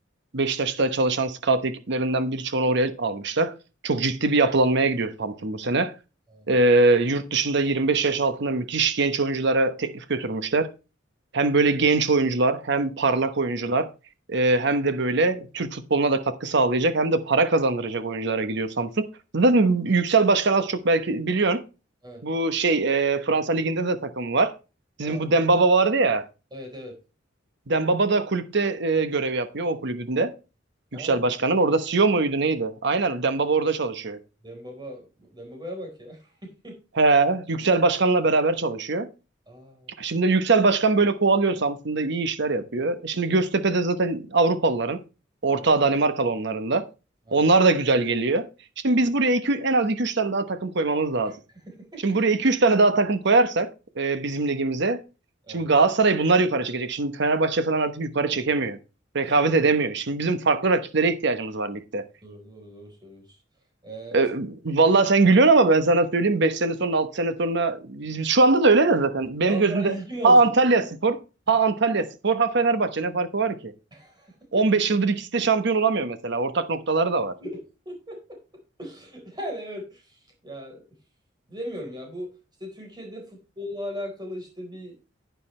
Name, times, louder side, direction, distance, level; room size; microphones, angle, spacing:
voice 1, 0.3-3.5 3.8-5.9 6.5-10.7 11.3-13.9 14.3-19.0 19.3-21.6 22.2-24.5 25.0-26.2 27.7-30.3 30.9-34.2 36.9-39.1 40.0-45.0 45.4-46.8 47.3-48.5 48.8-51.3 52.0-53.7 54.0-55.0 55.5-58.8 59.1-62.0 64.1-69.9 70.2-71.2 71.5-73.7 74.5-77.3, right 3 dB, 65° right, 1.0 m, -22 dB
voice 2, 26.5-27.0 30.9-31.3 34.4-36.8 37.6-37.7 39.5-39.9 45.5-45.6 47.3-47.5 51.2-51.3 51.7-52.2 55.4-55.7 59.2-59.3 62.2-63.2 63.8-64.2 69.5-70.5 73.9-74.6 77.4-78.2 78.8-80.8 81.5-82.3 82.6-85.0, equal, 25° right, 4.2 m, -38 dB
10.0 x 9.5 x 3.2 m
head